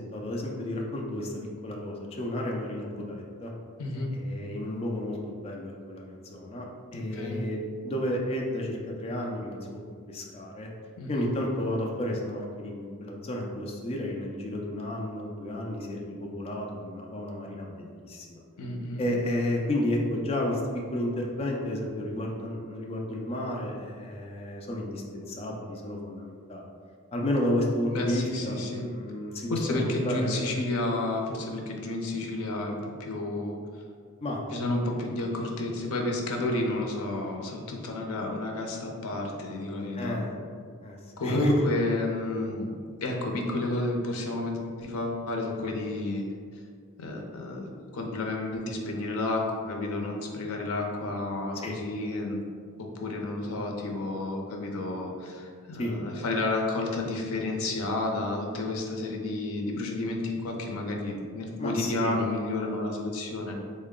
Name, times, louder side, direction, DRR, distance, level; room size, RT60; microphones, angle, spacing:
voice 1, 0.1-3.5 4.1-9.8 10.1-10.7 11.1-18.4 19.0-26.6 27.1-30.4 34.2-34.4 34.8-35.0 40.0-40.4 40.8-41.0 41.2-41.6 51.6-51.8 55.8-55.9 61.6-62.1, left 1 dB, 30° left, -1 dB, 0.4 m, -32 dB
voice 2, 3.8-4.1 6.9-7.4 11.0-11.3 18.6-19.2 27.9-28.9 29.5-33.6 34.5-40.2 41.2-42.7 43.0-46.2 47.0-52.4 52.8-63.5, left 2 dB, 80° left, 1 dB, 0.6 m, -31 dB
3.7 x 2.1 x 3.6 m, 2.1 s
head